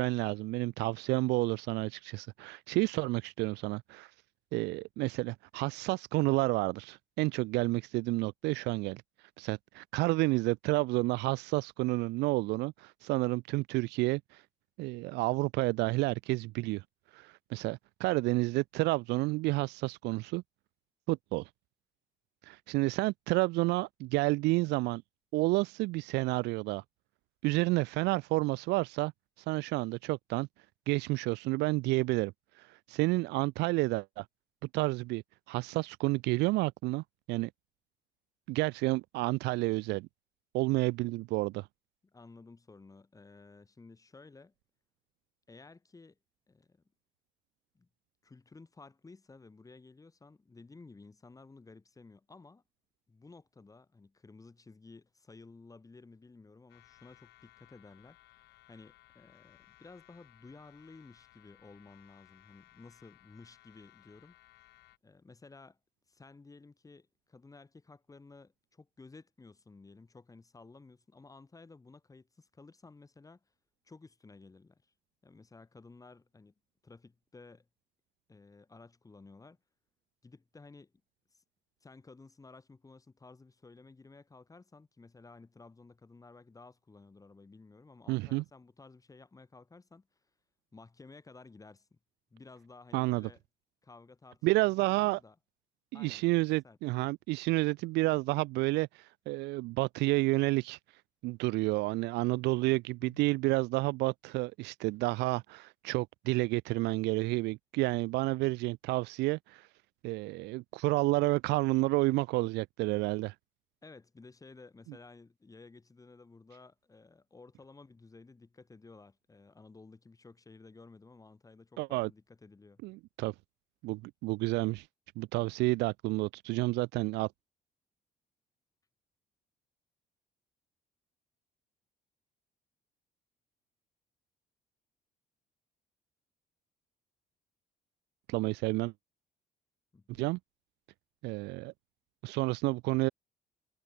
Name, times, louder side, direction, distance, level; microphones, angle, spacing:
voice 1, 0.0-4.1 4.5-9.0 9.4-14.4 14.8-16.8 17.1-20.4 21.1-21.5 22.5-25.0 25.3-26.8 27.4-29.1 29.5-30.5 30.9-32.3 32.6-34.2 34.7-35.2 35.5-37.5 38.5-40.1 40.5-41.7 88.1-88.4 92.9-93.3 94.4-95.2 95.9-100.8 101.2-109.7 110.0-113.3 121.8-122.1 122.8-123.3 123.8-124.9 125.2-127.3 138.3-138.9 140.2-140.4 141.2-141.7 142.2-143.1, right 21 dB, 90° right, 0.7 m, -30 dB
voice 2, 42.0-44.5 45.5-46.2 46.5-46.8 47.7-47.9 48.2-52.6 53.1-58.4 58.7-64.3 65.0-65.8 66.1-73.5 73.8-74.9 75.2-76.5 76.8-77.7 78.3-79.6 80.2-80.9 81.3-81.4 81.8-90.3 90.7-92.0 92.3-93.4 93.8-95.3 95.9-96.3 96.6-96.8 103.0-103.2 113.8-122.8 139.9-140.3, left 3 dB, 20° left, 6.8 m, -55 dB
sound 1, 56.7-65.0, left 19 dB, 85° left, 2.7 m, -62 dB
cardioid pair, 110°, 17 cm